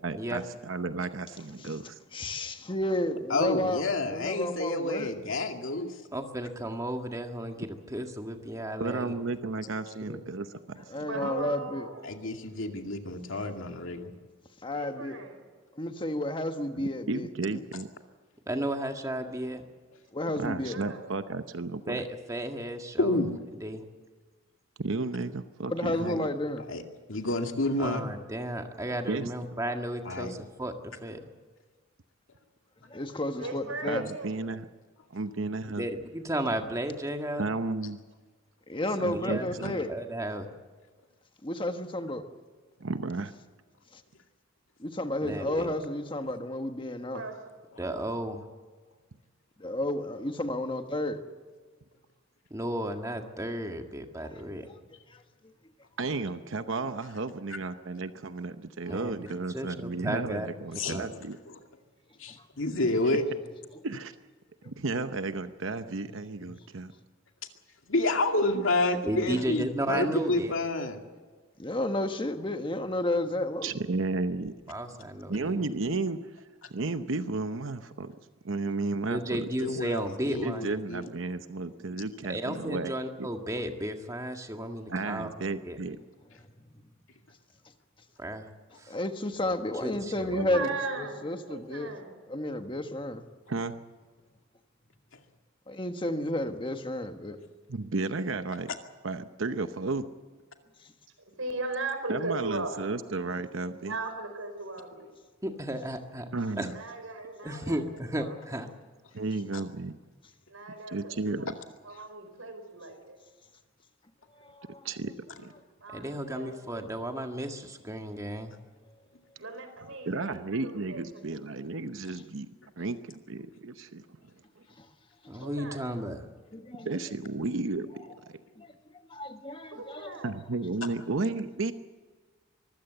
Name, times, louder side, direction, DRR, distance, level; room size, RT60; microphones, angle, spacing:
voice 1, 0.0-2.0 8.8-11.3 16.7-17.9 20.4-22.0 24.8-26.3 29.1-29.3 33.9-34.6 35.1-35.9 37.4-38.0 39.0-39.8 42.8-43.3 56.0-61.4 63.8-64.1 64.6-66.9 73.6-74.5 75.3-76.4 76.7-78.2 78.4-79.5 79.7-79.8 80.4-82.9 83.2-83.3 84.9-86.0 93.5-93.7 97.7-98.7 99.0-100.1 102.1-103.9 106.3-106.8 109.1-109.9 110.9-111.5 114.8-115.1 115.4-115.5 120.1-122.5 122.8-124.0 124.6-124.7 126.7-128.4 130.2-131.7, right 3 dB, 65° right, 10 dB, 0.8 m, -33 dB
voice 2, 2.1-3.8 4.1-5.1 10.9-11.8 14.6-15.2 15.8-17.6 20.1-20.8 25.7-26.6 32.9-34.0 38.7-39.9 41.4-42.2 44.8-47.2 49.6-51.2 54.2-54.3 55.1-55.2 71.6-73.7 88.9-90.7 91.0-91.9 92.3-93.2 95.7-97.4 114.4-114.8 124.8-124.9 125.2-125.5 126.5-126.9 128.6-128.7 129.1-130.3, left 1 dB, 25° left, 7 dB, 1.4 m, -32 dB
voice 3, 3.3-6.0 12.0-14.1 23.0-23.3 25.8-26.2 26.7-26.8 27.1-28.1 30.0-30.3 58.9-59.0 60.8-61.0 61.5-61.6 62.2-63.2 67.9-71.0 79.6-81.1, left 2 dB, 70° left, 4 dB, 2.4 m, -29 dB
voice 4, 6.1-9.1 10.1-10.2 18.5-19.7 21.9-23.3 23.6-23.8 27.8-31.2 35.8-37.4 39.1-40.5 45.2-45.7 47.8-48.4 52.5-54.6 58.9-59.1 59.5-60.5 60.9-61.1 69.0-70.5 74.7-75.6 79.1-80.7 82.3-85.3 85.6-85.8 88.2-88.4 88.8-88.9 89.8-90.6 105.4-106.3 106.6-106.7 107.4-108.7 115.9-118.5 125.3-126.3, right 1 dB, 15° right, 4 dB, 1.8 m, -34 dB
voice 5, 11.1-12.2 14.7-15.4 20.7-21.1 33.3-34.4 45.3-45.8 47.0-47.4 47.8-48.1 89.9-92.2 101.2-102.8 103.8-105.1 106.7-108.4 110.5-111.5 111.8-113.2 115.8-116.8 119.4-121.4 125.4-125.9 129.7-130.3, right 3 dB, 85° right, 7 dB, 4.8 m, -38 dB
24.0 x 15.5 x 8.1 m, 1.4 s
head